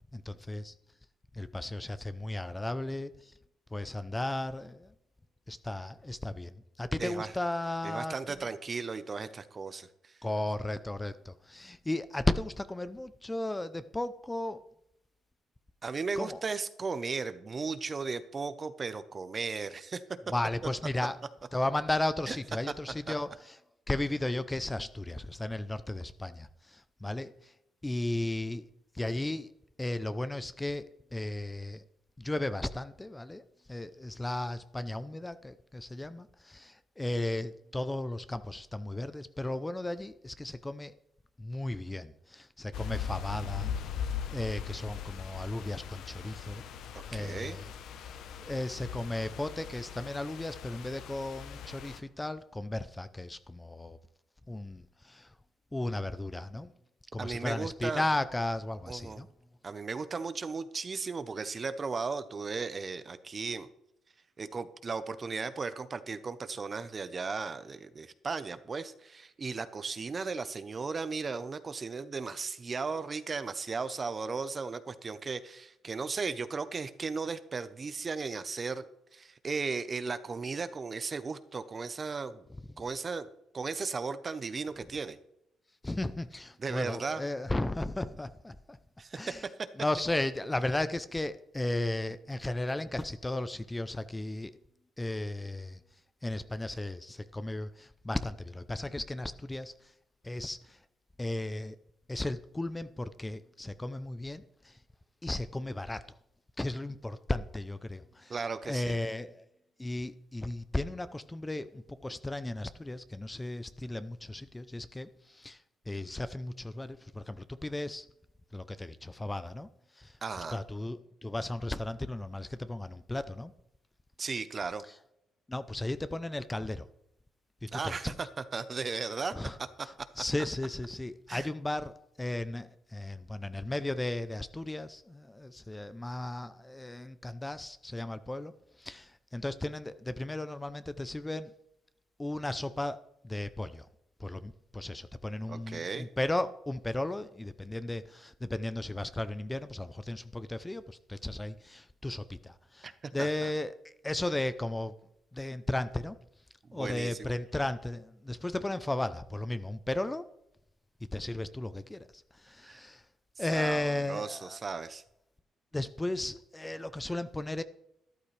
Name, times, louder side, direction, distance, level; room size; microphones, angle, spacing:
voice 1, 0.1-0.7 1.3-3.3 3.7-4.9 5.5-8.1 10.2-14.6 16.2-16.4 20.3-21.2 21.5-23.6 23.9-27.5 27.8-28.7 28.9-29.5 29.8-30.9 31.1-31.8 32.2-33.4 33.7-40.9 41.4-43.7 44.3-46.7 47.1-47.7 48.4-54.0 54.5-55.3 55.7-56.7 57.1-59.3 85.8-88.8 89.2-89.4 89.8-94.5 95.0-95.8 96.2-99.7 100.2-100.8 101.2-101.8 102.1-104.7 105.2-106.0 106.6-108.3 108.6-109.4 109.8-115.6 115.9-118.1 118.5-119.7 120.0-120.1 120.5-123.5 125.5-126.9 127.6-128.2 129.3-129.6 129.8-131.9 132.2-138.5 138.8-141.5 142.2-143.0 143.2-143.9 144.2-154.9 155.3-156.1 156.7-160.2 161.1-162.1 162.4-163.0 163.4-164.6 165.7-167.6, left 1 dB, 15° left, 0.6 m, -35 dB
voice 2, 7.0-7.3 7.8-9.9 15.8-20.0 22.3-22.4 23.1-23.2 46.9-47.6 57.2-58.0 58.9-59.2 59.6-63.7 64.4-78.9 79.1-82.5 82.8-83.3 83.5-85.2 86.6-87.2 89.0-89.3 108.3-109.0 120.2-120.6 124.2-124.8 127.7-128.3 128.5-129.3 129.6-129.9 131.3-131.5 145.5-146.1 152.8-152.9 153.2-153.5 156.7-157.3 162.6-162.8 163.5-165.0, right 4 dB, 35° right, 0.8 m, -36 dB
sound 1, 42.7-52.0, left 8 dB, 80° left, 1.0 m, -40 dB
13.0 x 11.5 x 3.4 m
cardioid pair, 90°, 0 cm